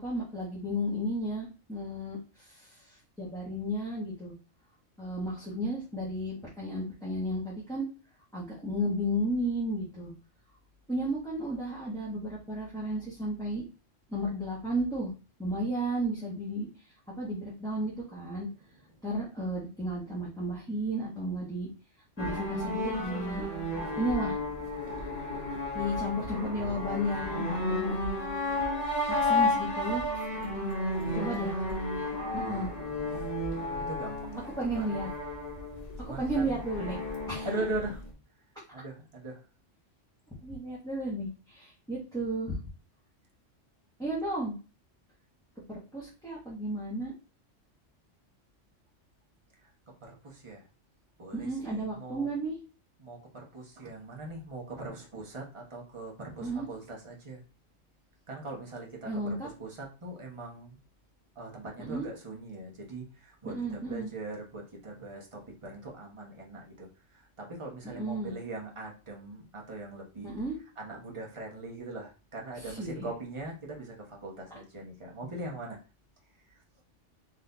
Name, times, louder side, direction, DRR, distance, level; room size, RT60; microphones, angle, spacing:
voice 1, 0.0-4.3 5.0-7.9 8.3-10.1 10.9-13.6 14.1-15.1 15.4-16.7 17.2-18.5 19.0-21.7 22.2-23.4 24.0-24.4 25.7-28.0 29.1-30.1 31.2-31.5 32.3-32.7 34.6-35.1 36.0-37.0 37.3-37.5 40.4-42.6 44.0-44.5 45.7-47.1 51.3-52.5 56.4-56.7 59.0-59.5 61.8-62.1 63.5-64.1 67.9-68.3 70.2-70.6 72.6-73.1, right 1 dB, 5° left, -8 dB, 1.4 m, -33 dB
sound 1, 22.2-38.1, left 2 dB, 35° left, 1.0 m, -32 dB
voice 2, 31.0-31.4 33.8-34.9 36.0-36.6 37.4-38.0 38.7-39.4 49.6-50.7 51.2-52.3 53.0-57.4 58.3-60.8 61.3-70.3 70.8-75.8 76.5-76.8, right 2 dB, 25° right, -1 dB, 1.2 m, -41 dB
4.1 x 3.2 x 3.9 m, 0.34 s
omnidirectional pair, 1.3 m